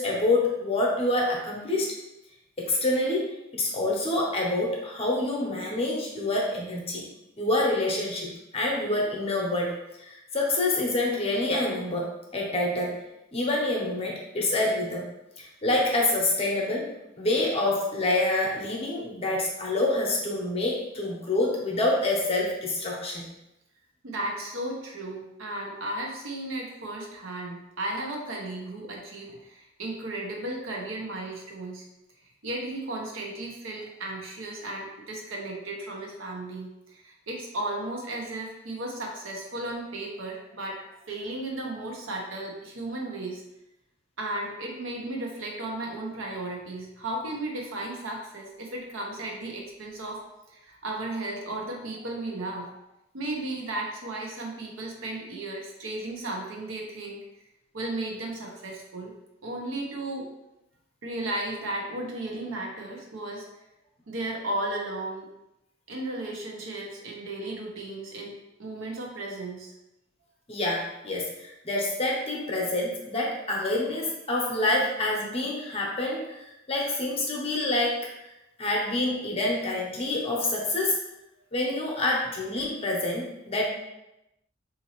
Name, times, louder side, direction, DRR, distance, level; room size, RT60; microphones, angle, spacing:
voice 1, 0.0-1.9 2.6-7.1 7.4-13.0 13.3-15.1 15.4-23.3 70.5-78.1 78.6-81.0 81.5-83.7, left 2 dB, 30° left, -2 dB, 0.7 m, -27 dB
voice 2, 24.0-31.8 32.4-43.4 44.2-50.2 50.5-52.7 53.1-57.2 57.7-59.1 59.4-60.3 61.0-63.5 64.1-65.3 65.9-68.3 68.6-69.7, right 2 dB, 70° right, 0 dB, 0.7 m, -35 dB
4.0 x 2.6 x 2.9 m, 0.90 s
head